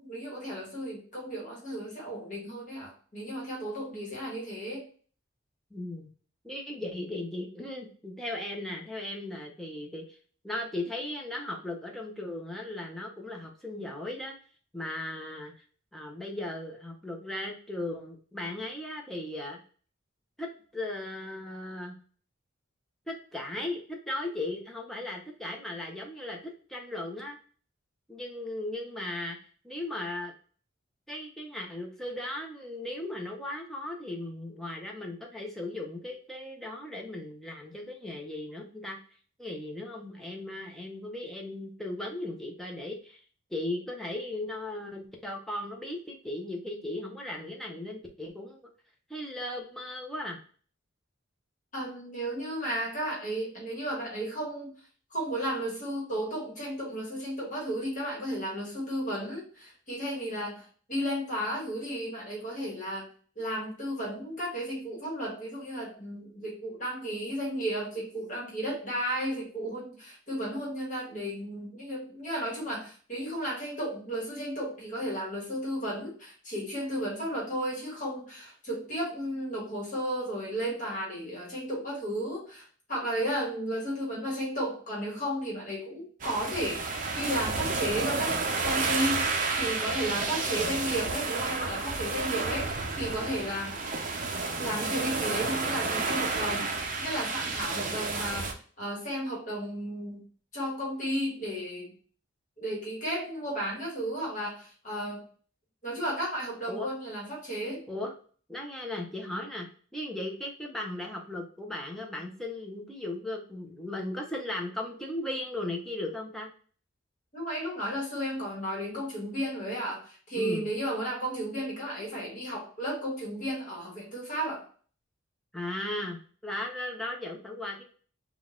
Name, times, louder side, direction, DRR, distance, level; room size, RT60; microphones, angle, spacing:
voice 1, 0.0-4.8 51.7-54.7 55.1-63.1 63.3-93.8 94.5-100.2 100.5-101.9 102.6-105.2 105.8-107.8 117.3-124.6, equal, 40° left, -4 dB, 1.4 m, -34 dB
voice 2, 5.7-6.1 6.4-10.2 10.4-14.4 14.7-15.5 15.9-19.6 20.4-21.9 23.1-27.4 28.1-29.4 29.6-30.3 31.1-39.0 39.4-43.2 43.5-48.6 49.1-50.4 106.7-106.9 107.9-108.1 108.5-116.5 120.3-120.7 125.5-127.8, left 1 dB, ahead, -1 dB, 0.6 m, -37 dB
sound 1, 86.2-98.5, right 3 dB, 40° right, 0.5 m, -31 dB
3.7 x 2.4 x 3.7 m, 0.43 s
head